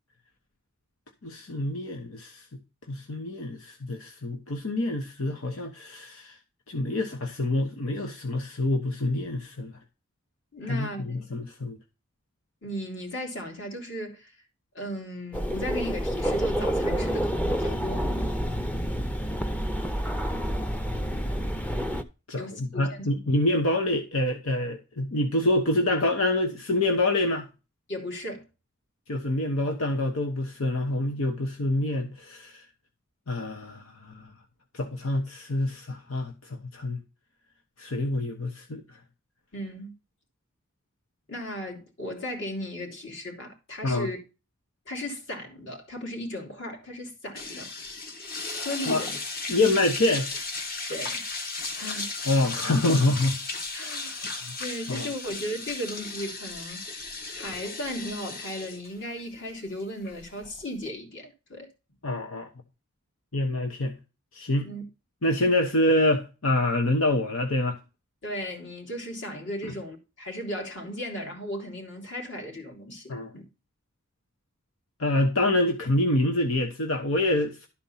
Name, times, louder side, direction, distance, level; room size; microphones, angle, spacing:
voice 1, 1.2-2.6 2.9-6.4 6.7-9.7 10.7-11.8 22.3-27.5 29.1-32.6 33.3-34.2 34.7-37.0 37.8-38.8 43.8-44.1 48.9-49.0 49.5-50.3 52.3-53.4 54.3-54.5 54.9-55.1 62.0-62.5 63.3-63.9 64.3-64.7 65.2-67.8 69.6-69.7 73.1-73.3 75.0-77.7, left 1 dB, 85° left, 1.2 m, -26 dB
voice 2, 10.5-11.0 12.6-14.3 14.7-18.1 22.4-23.1 27.9-28.4 39.5-39.9 41.3-44.2 44.9-47.7 48.5-49.2 49.5-49.7 50.9-51.2 51.7-52.1 52.4-52.5 53.7-54.3 54.6-56.8 57.3-61.7 64.6-64.8 68.2-73.4, equal, 60° left, 2.8 m, -36 dB
sound 1, 15.3-22.0, equal, 5° left, 0.5 m, -28 dB
sound 2, 47.4-60.9, left 3 dB, 45° left, 1.4 m, -35 dB
12.0 x 4.4 x 5.7 m
head